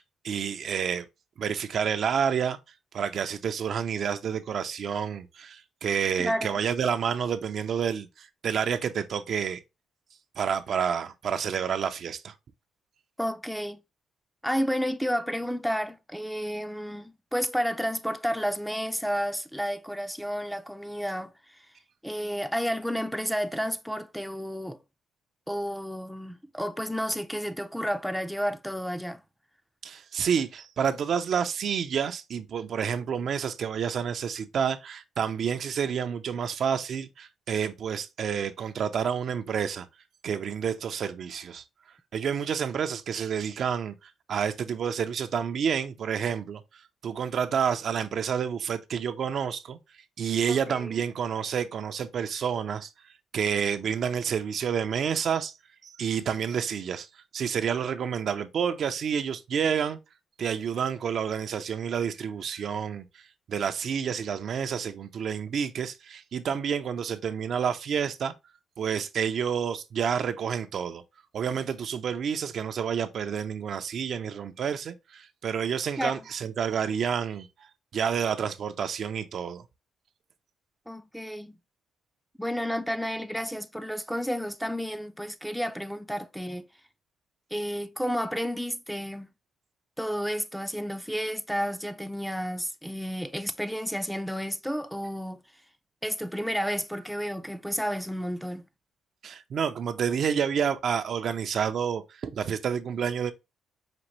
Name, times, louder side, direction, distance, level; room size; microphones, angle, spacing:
voice 1, 0.2-1.1 1.4-2.6 2.9-9.6 10.4-12.3 29.8-39.8 40.2-41.6 42.1-46.6 47.0-49.8 50.2-52.9 53.3-55.5 56.0-57.1 57.3-60.0 60.4-63.2 63.5-68.3 68.8-71.0 71.3-79.6 99.2-103.3, right 7 dB, 60° right, 0.4 m, -29 dB
voice 2, 6.2-6.6 13.2-13.8 14.4-21.6 22.0-24.8 25.5-29.2 50.5-51.0 76.0-76.2 80.9-81.6 82.4-86.7 87.5-89.3 90.0-95.4 96.0-98.6, equal, ahead, 0.4 m, -31 dB
5.1 x 2.6 x 2.9 m
cardioid pair, 90°, 0 cm